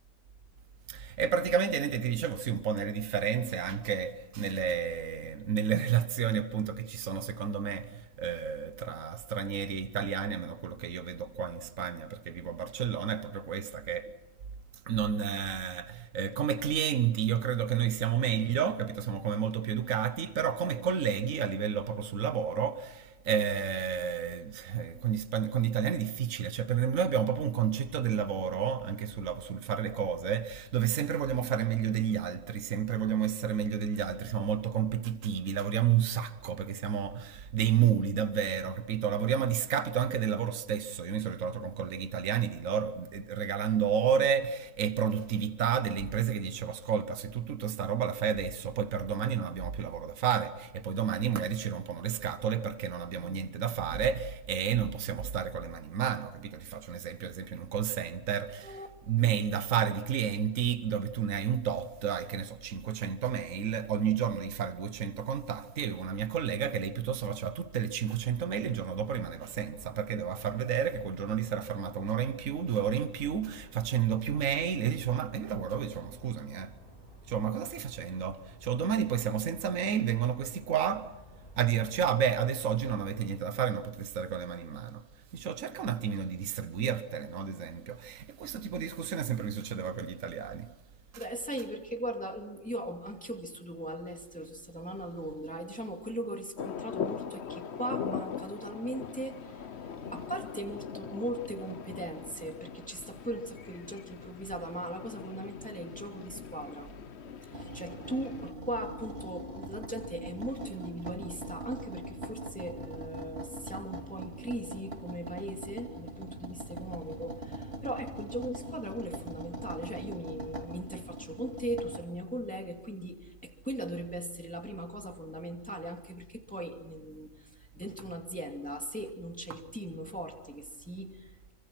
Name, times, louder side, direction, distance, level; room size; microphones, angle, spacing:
voice 1, 0.9-14.1 14.9-76.7 77.3-81.1 81.6-85.0 85.3-90.7 91.1-91.2, right 8 dB, 65° right, 1.4 m, -31 dB
sound 1, 68.2-83.4, left 1 dB, 35° left, 7.1 m, -53 dB
voice 2, 91.1-99.7 100.1-106.9 107.5-131.5, right 1 dB, 5° left, 2.5 m, -39 dB
sound 2, 96.6-108.5, left 7 dB, 50° left, 1.1 m, -41 dB
sound 3, 107.5-122.0, right 1 dB, 45° right, 3.2 m, -42 dB
26.0 x 25.5 x 6.1 m
omnidirectional pair, 1.5 m